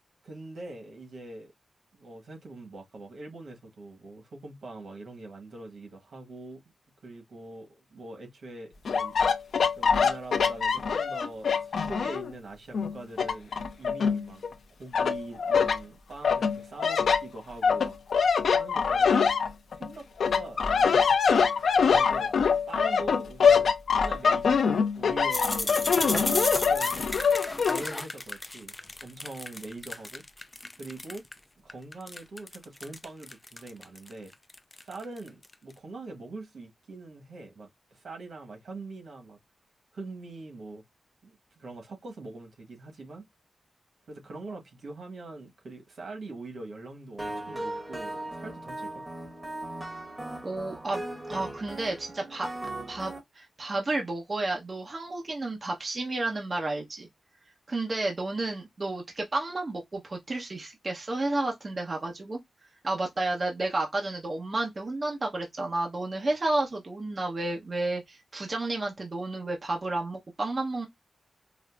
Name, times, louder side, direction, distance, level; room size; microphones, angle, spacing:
voice 1, 0.2-1.5 1.9-6.6 7.0-9.2 9.8-14.4 14.8-18.0 18.5-19.2 19.7-21.1 21.8-22.4 22.7-24.7 24.9-27.0 27.6-28.7 29.0-30.2 30.8-31.3 31.6-34.3 34.7-39.4 39.9-40.8 41.2-43.2 44.1-49.0, right 2 dB, 80° right, 1.3 m, -43 dB
sound 1, 8.9-12.3 12.7-14.5 14.9-15.8 16.2-19.9 20.2-27.8, left 6 dB, 90° left, 0.4 m, -24 dB
sound 2, 25.3-31.3 31.7-35.5, left 2 dB, 20° left, 0.4 m, -33 dB
sound 3, 47.2-53.2, right 1 dB, 10° right, 1.2 m, -38 dB
voice 2, 50.4-52.5 52.9-57.1 57.7-62.4 62.8-70.9, right 2 dB, 35° right, 1.0 m, -31 dB
5.0 x 2.0 x 2.4 m
wide cardioid pair, 130°, 0 cm